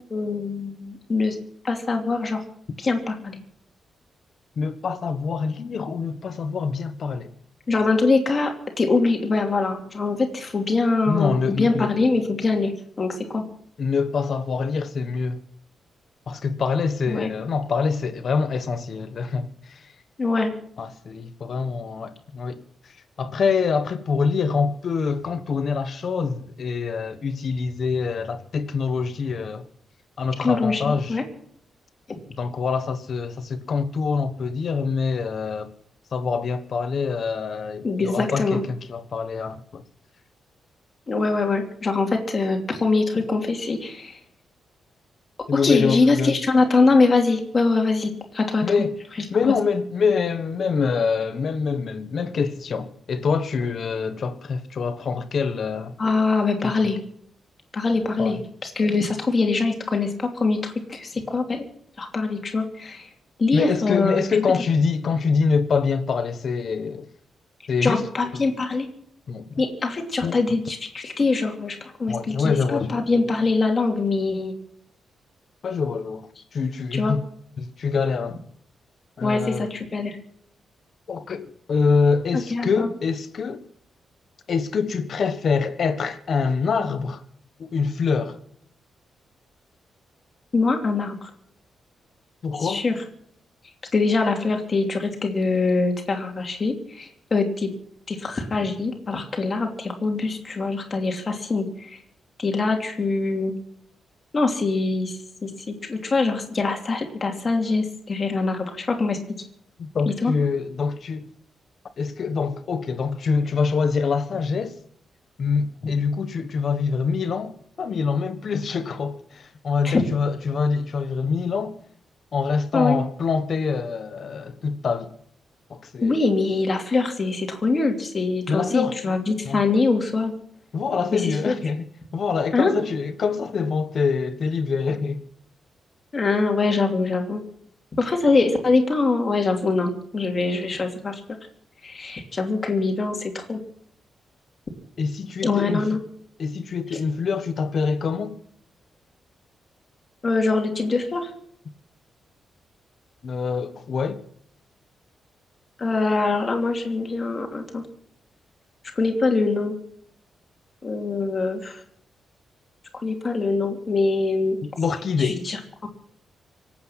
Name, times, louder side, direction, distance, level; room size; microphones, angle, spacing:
voice 1, 0.1-1.4 1.6-2.4 2.8-3.4 7.7-12.7 13.0-13.4 17.1-17.3 20.2-20.5 30.4-31.2 32.1-32.2 37.8-38.6 41.1-44.2 45.5-48.6 56.0-57.0 57.7-61.6 62.0-63.1 63.4-64.2 67.8-68.9 69.6-74.5 76.9-77.1 79.2-80.2 82.5-82.9 90.5-91.3 92.6-92.9 93.9-97.7 98.1-102.0 102.4-103.6 104.3-109.2 110.2-110.3 119.8-120.0 122.7-123.0 126.0-130.3 131.1-131.5 132.5-132.7 136.1-137.4 138.0-141.2 141.8-143.6 145.4-146.0 150.2-151.3 155.8-157.8 159.0-159.8 160.8-161.8 163.0-164.6 165.2-165.6 165.8-165.9, left 3 dB, 30° left, 2.9 m, -23 dB
voice 2, 4.6-7.3 11.1-11.9 13.8-15.4 16.3-19.9 20.8-22.6 23.2-29.6 30.2-31.2 32.4-35.7 36.1-39.8 45.5-46.4 48.6-48.9 49.3-56.0 56.6-56.9 58.2-58.4 63.5-67.1 67.7-68.1 68.3-68.4 69.3-69.6 70.2-70.4 72.1-73.0 75.6-77.2 77.6-78.4 79.2-79.7 81.1-83.6 84.5-87.2 87.6-88.4 92.4-92.8 109.8-111.3 112.0-114.8 115.4-121.8 122.3-125.1 125.7-126.2 128.5-129.0 129.4-129.6 130.7-131.8 132.1-135.2 145.0-145.8 146.4-148.4 153.2-154.2 164.8-165.4, left 5 dB, 45° left, 1.4 m, -25 dB
25.5 x 8.7 x 5.8 m
wide cardioid pair, 155°, 0 cm